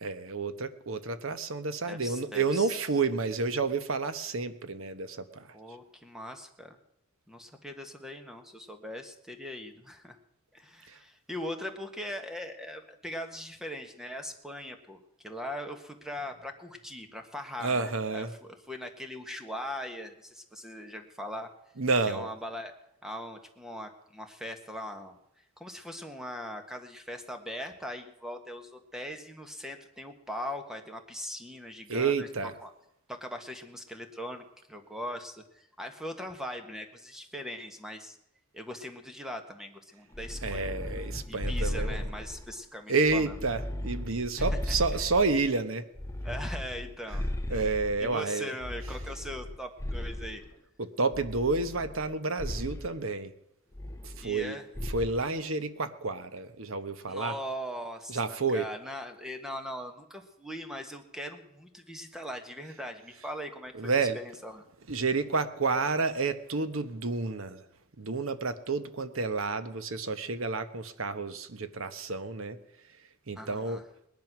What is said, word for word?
É outra, outra atração da Deve, sardinha. Eu, não- deve eu não ser. fui, mas eu já ouvi falar sempre, né, dessa parte. Pô, que massa, cara. Não sabia dessa daí, não. Se eu soubesse, teria ido. E o outro é porque é, é- é pegadas diferentes, né? É a Espanha, pô. Que lá eu fui pra, pra curtir, pra farrar, né? Aí eu Aham. fui, eu fui naquele Ushuaia, não sei se você já ouviu falar, que é uma Não. bala, é um- tipo uma, uma festa lá, uma- como se fosse uma casa de festa aberta, aí em volta é os hotéis e no centro tem o palco, aí tem uma piscina gigante, aí Eita. toca, uma- toca bastante música eletrônica, que eu gosto. Aí foi outra vibe, né? Coisas diferentes, mas eu gostei muito de lá também, gostei muito da Espanha. É, Espanha Ibiza, né? também. Mais especificamente falando. Eita, Ibiza, só, só, só ilha, né? É, então. É, E você, uai, meu amigo, qual que é o seu top dois aí? o top dois vai estar no Brasil também. E Foi, é? foi lá em Jericoacoara. Já ouviu falar? Já Nossa, foi? cara. Na- eh, não, não, eu nunca fui, mas eu quero muito visitar lá, de verdade. Me fala aí como é que foi tua Velho, experiência lá. Jericoacoara é tudo duna. Duna para todo quanto é lado. Você só chega lá com os carros de tração, né? Então, Aham.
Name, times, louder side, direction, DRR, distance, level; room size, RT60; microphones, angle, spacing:
voice 1, 0.0-5.5 17.6-18.3 21.8-22.3 31.9-32.5 40.4-42.0 42.9-45.8 47.5-48.5 50.8-53.3 54.0-54.6 54.9-57.3 58.1-58.7 63.7-64.2 64.9-67.6 68.0-72.6 73.3-73.8, right 4 dB, 70° right, 11 dB, 1.1 m, -30 dB
voice 2, 1.9-2.8 5.5-6.8 7.3-10.2 10.5-21.5 22.1-22.7 23.0-25.2 25.6-32.3 32.6-32.7 33.1-38.2 38.5-40.7 41.3-43.4 44.4-44.8 46.2-47.2 47.5-47.7 48.0-50.4 54.2-54.6 57.1-63.7 64.1-64.6 73.3-73.8, equal, 5° right, 5 dB, 1.5 m, -40 dB
sound 1, 40.1-42.6 43.0-45.5 46.0-48.1 48.6-50.5 51.1-52.1 52.4-52.9 53.7-54.5 54.8-55.2, left 1 dB, 15° left, 0.9 m, -36 dB
20.0 x 10.5 x 6.1 m, 0.80 s
head